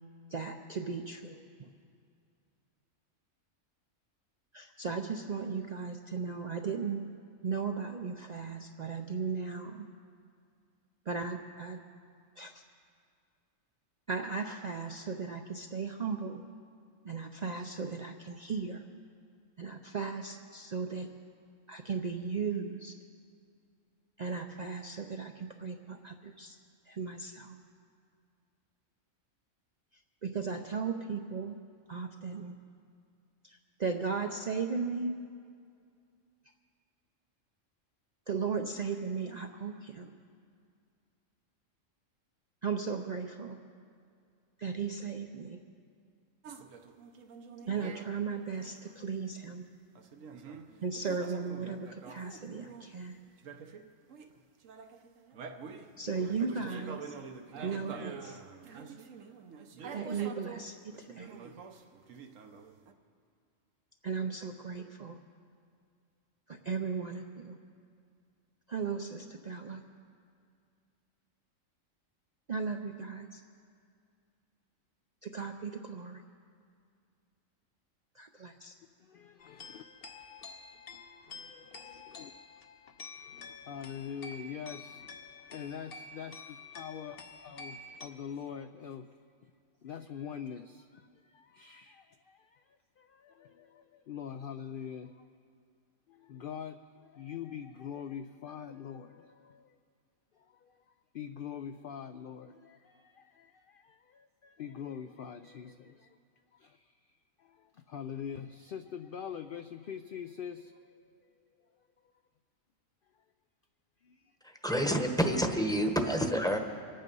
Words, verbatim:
that to be true. So I just want you guys to know, I didn't know about your fast, but I do now. But I, I, I, I fast so that I can stay humble, and I fast so that I can hear, and I fast so that I can be used, and I fast so that I can pray for others and myself. Because I tell people often that God saving me, the Lord saving me, I owe him. I'm so grateful that he saved me. And I try my best to please him and serve him in whatever capacity I can. So you guys know this, that you bless me today. And I'm so grateful for every one of you. Hello, Sister Bella. I love you guys. To God be the glory. God bless. Hallelujah. Yes. And that's that's the power of, of the Lord. Of, that's oneness. Lord, hallelujah. God, you be glorified, Lord. Be glorified, Lord. Be glorified, Jesus. Hallelujah. Sister Bella, grace and peace to you, sis. Grace and peace to you, Pastor.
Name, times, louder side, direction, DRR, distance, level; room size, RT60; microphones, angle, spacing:
voice 1, 0.3-1.7 4.5-7.1 7.4-9.9 11.1-11.8 12.4-12.5 14.1-16.4 17.0-18.8 19.6-21.1 21.7-22.9 24.2-26.6 26.9-27.6 30.2-31.6 31.9-32.5 33.4-35.2 38.3-40.1 42.6-43.6 44.6-45.6 47.7-49.6 50.8-53.2 56.0-57.1 57.6-58.4 59.9-61.4 64.0-65.2 66.5-67.6 68.7-69.8 72.5-73.4 75.2-76.2 78.2-78.7, right 5 dB, 50° right, 3 dB, 0.5 m, -36 dB
sound 1, 46.4-48.2 48.6-48.9 49.9-52.9 53.4-54.4 54.6-60.6 60.9-62.9, right 5 dB, 75° right, 1.2 m, -47 dB
voice 2, 79.0-79.7 81.2-82.3 83.2-89.1 89.4-89.5 89.8-92.6 93.0-95.2 96.1-99.8 100.5-100.8 101.1-106.2 106.5-106.9 107.4-111.2 114.0-114.6, left 8 dB, 65° left, 8 dB, 0.5 m, -44 dB
sound 2, 79.4-88.1, left 4 dB, 50° left, 1.0 m, -49 dB
voice 3, 114.4-116.6, equal, 5° left, 4 dB, 0.9 m, -28 dB
24.5 x 9.0 x 5.3 m, 2.3 s
omnidirectional pair, 1.4 m